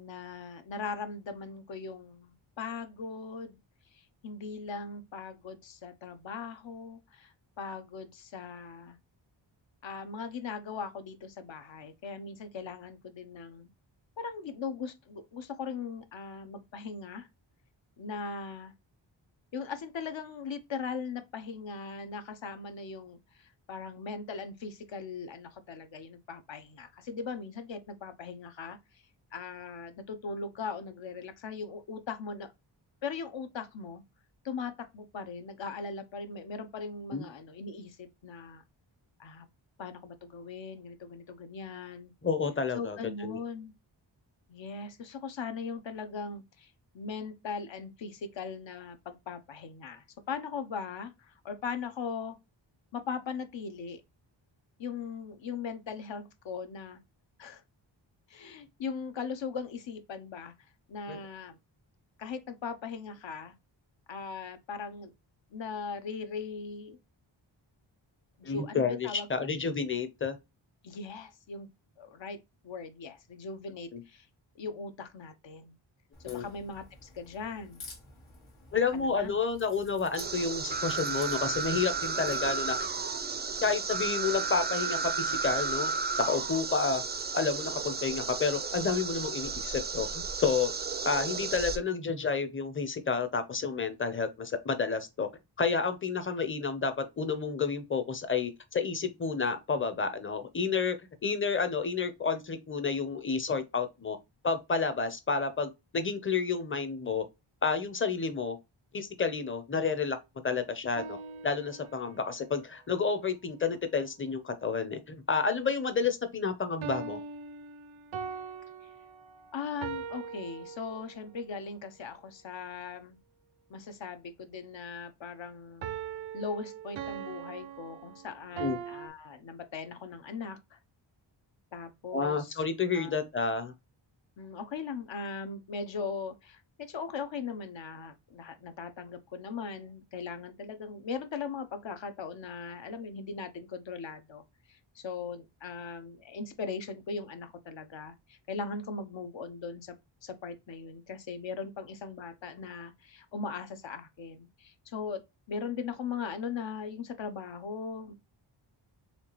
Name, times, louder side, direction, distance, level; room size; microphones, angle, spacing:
voice 1, 0.0-3.6 3.9-9.0 9.8-13.7 14.2-17.3 18.0-18.7 19.5-28.8 29.3-32.5 33.0-34.0 34.4-38.6 39.2-39.5 39.8-42.1 42.7-43.7 44.5-52.4 52.9-54.0 54.8-57.0 57.4-57.6 58.3-60.5 60.9-61.6 62.2-63.5 64.1-65.1 65.5-67.0 68.4-69.5 70.8-71.7 72.0-72.4 72.6-74.3 74.6-75.8 76.2-77.8 78.8-79.4 119.5-123.2 123.7-125.9 126.3-130.8 131.7-132.6 132.9-133.1 134.4-144.4 144.7-150.0 150.2-155.2 155.5-158.1, left 5 dB, 70° left, 0.8 m, -39 dB
voice 2, 42.2-43.4 61.1-61.2 68.4-70.4 73.9-74.0 76.2-76.4 78.7-82.9 83.6-85.9 86.2-87.0 87.3-90.7 91.1-95.3 95.6-101.0 101.2-104.2 104.4-107.2 107.6-108.6 108.9-110.2 110.4-111.2 111.4-117.2 128.6-128.8 132.1-133.7, left 5 dB, 25° left, 0.6 m, -30 dB
Crack, 76.1-83.0, left 3 dB, 90° left, 1.6 m, -52 dB
sound 1, 80.2-91.8, right 5 dB, 25° right, 0.3 m, -33 dB
sound 2, 111.0-112.3 116.8-121.3 125.8-129.1, right 7 dB, 80° right, 0.5 m, -41 dB
4.3 x 3.2 x 2.9 m
wide cardioid pair, 115°, 47 cm